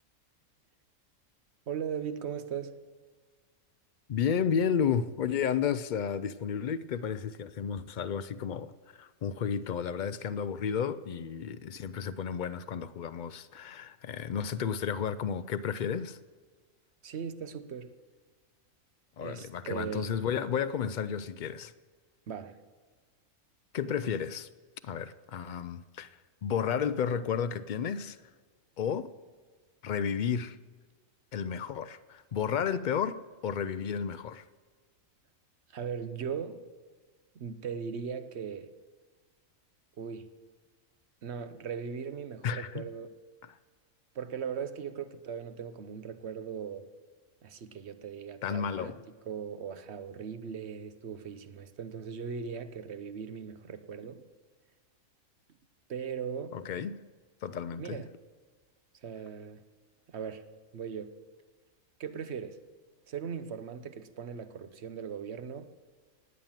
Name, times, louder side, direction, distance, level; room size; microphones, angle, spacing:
voice 1, 1.7-2.7 17.0-17.9 19.2-20.2 22.3-22.6 35.7-36.6 37.3-38.7 40.0-40.3 41.2-43.1 44.1-46.9 47.4-48.9 49.3-54.2 55.9-56.6 57.7-58.1 59.0-59.6 60.1-60.5 60.7-61.2 62.0-62.6 63.1-65.9, right 7 dB, 55° right, 1.0 m, -39 dB
voice 2, 4.1-16.2 19.2-21.7 23.7-24.5 24.8-26.1 26.4-28.2 28.8-29.1 29.8-30.6 31.3-34.4 42.4-42.8 43.4-43.6 48.4-49.0 56.5-57.0 57.4-58.0, left 7 dB, 70° left, 0.4 m, -32 dB
18.0 x 9.1 x 7.4 m
omnidirectional pair, 1.4 m